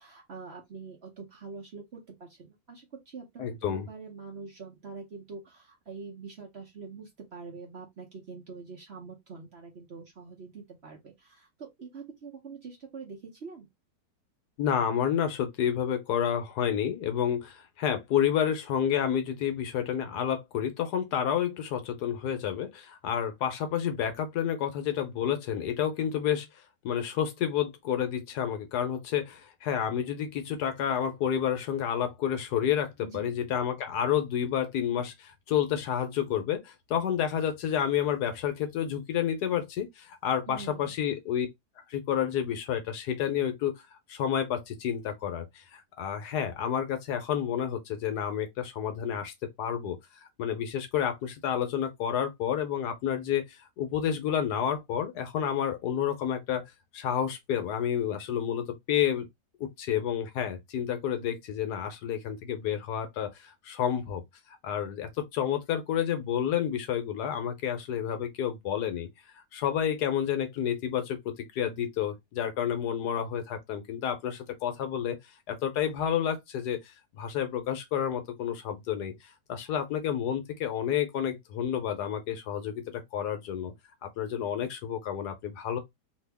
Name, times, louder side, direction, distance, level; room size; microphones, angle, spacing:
voice 1, 0.0-13.7 33.0-33.4 35.5-35.8 40.5-40.9, right 4 dB, 50° right, 0.9 m, -45 dB
voice 2, 3.4-3.9 14.6-26.5 26.8-41.5 41.9-43.7 44.1-49.3 49.6-56.6 56.9-59.3 59.6-64.2 64.6-69.1 69.5-75.2 75.5-83.7 84.0-85.8, left 9 dB, 75° left, 1.2 m, -30 dB
2.8 x 2.7 x 3.3 m
omnidirectional pair, 1.9 m